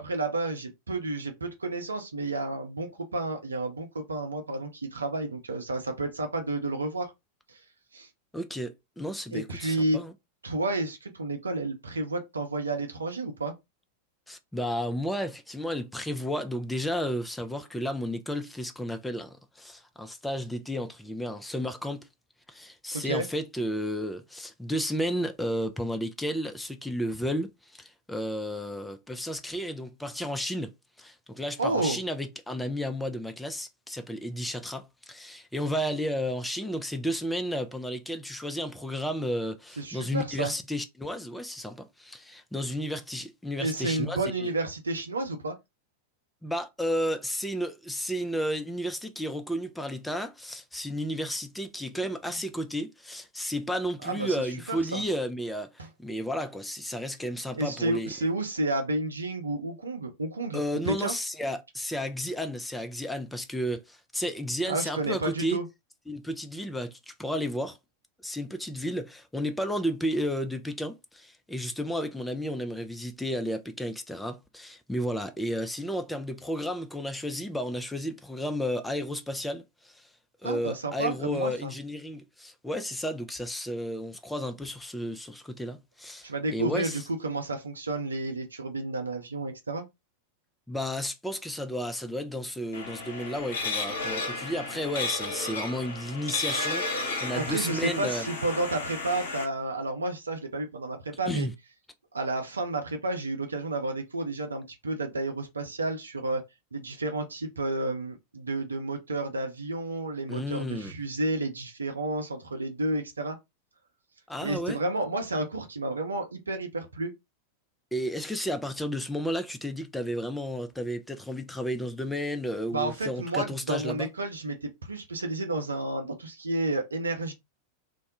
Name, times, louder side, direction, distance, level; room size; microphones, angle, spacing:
voice 1, 0.0-7.1 7.5-7.6 7.9-8.1 9.3-10.0 10.4-13.5 22.9-23.3 31.6-32.0 39.8-40.5 43.6-45.6 54.0-54.4 54.7-55.0 55.8-55.9 57.5-60.6 60.9-61.1 64.7-65.7 80.4-81.7 86.2-89.9 97.3-101.5 102.1-106.4 106.7-113.4 114.4-117.1 122.7-127.3, right 2 dB, 75° right, 0.6 m, -31 dB
voice 2, 8.3-10.1 14.3-22.1 22.5-30.7 31.0-44.5 46.4-58.1 60.5-65.6 66.1-67.8 68.2-80.1 80.4-87.0 90.7-98.3 101.3-101.5 110.3-110.9 114.3-114.8 117.9-124.1, equal, 5° left, 0.4 m, -32 dB
sound 1, 92.7-99.4, left 3 dB, 70° left, 0.9 m, -33 dB
2.2 x 2.1 x 2.8 m
figure-of-eight pair, 90°, 0 cm